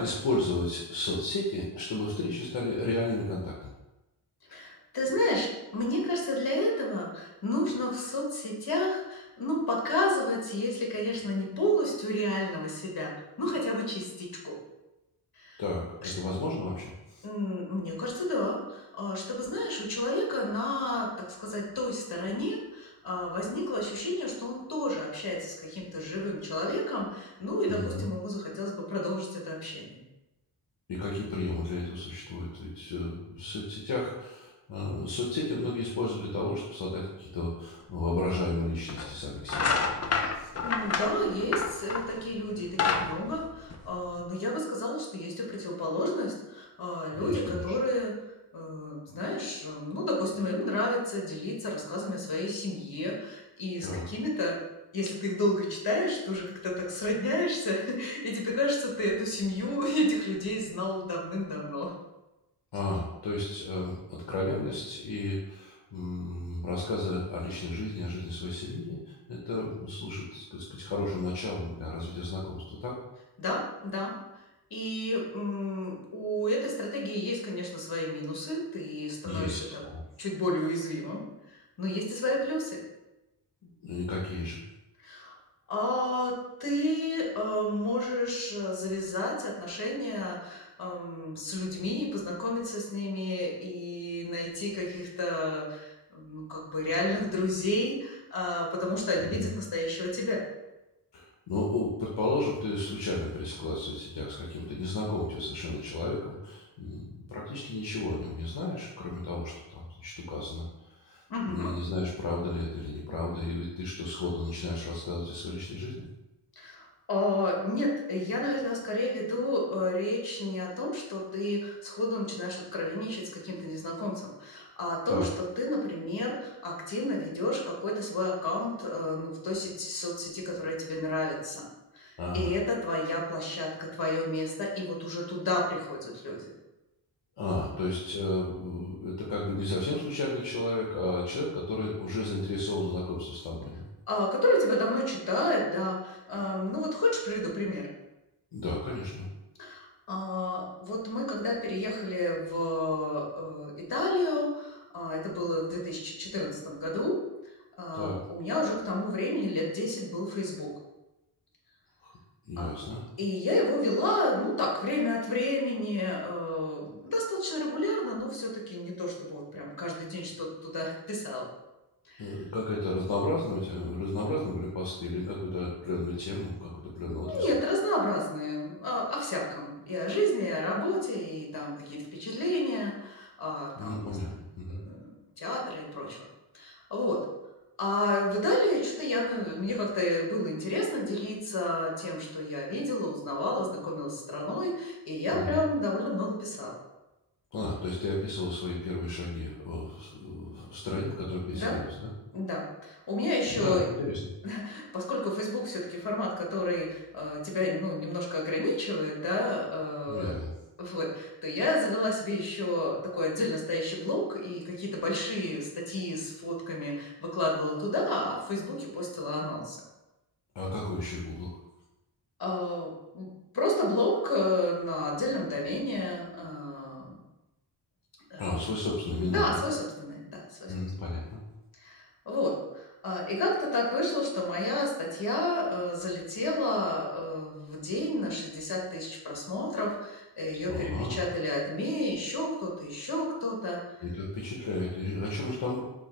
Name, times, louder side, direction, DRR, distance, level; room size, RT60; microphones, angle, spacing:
voice 1, 0.0-3.7 15.6-17.2 27.7-28.0 30.9-40.5 47.1-47.6 53.8-54.1 62.7-73.0 79.2-80.0 83.8-84.6 99.2-99.5 101.1-116.0 125.1-125.3 132.2-132.5 137.4-143.8 148.5-149.3 157.9-158.2 162.0-162.1 162.5-163.0 172.2-177.5 183.7-184.8 195.3-195.6 197.5-202.1 203.5-204.2 210.1-210.5 220.5-221.5 228.4-229.6 230.7-231.4 240.7-241.2 244.0-245.8, left 2 dB, 80° left, -3 dB, 0.8 m, -33 dB
voice 2, 4.5-13.1 13.4-14.5 15.4-15.6 16.0-16.1 17.2-30.0 40.2-40.3 40.6-48.1 48.5-54.5 54.9-61.9 73.4-74.1 74.7-79.8 80.2-81.2 81.5-82.8 85.0-85.4 85.7-100.4 111.3-111.7 116.6-131.6 131.9-136.5 144.1-147.9 149.6-157.2 157.8-160.7 162.6-162.8 163.2-171.4 172.1-172.4 177.2-184.4 184.8-185.1 185.4-186.2 186.5-187.2 187.8-196.8 201.5-201.7 202.3-203.9 204.4-210.3 210.8-219.8 222.4-222.9 223.1-223.3 223.5-227.1 228.3-228.5 229.3-230.7 231.8-244.0, left 1 dB, 60° left, -1 dB, 1.2 m, -31 dB
sound 1, 38.1-38.2 38.9-39.1 39.4-42.2 42.5-44.2, left 5 dB, 40° left, 0.4 m, -28 dB
4.6 x 2.5 x 4.2 m, 0.97 s
wide cardioid pair, 135°, 42 cm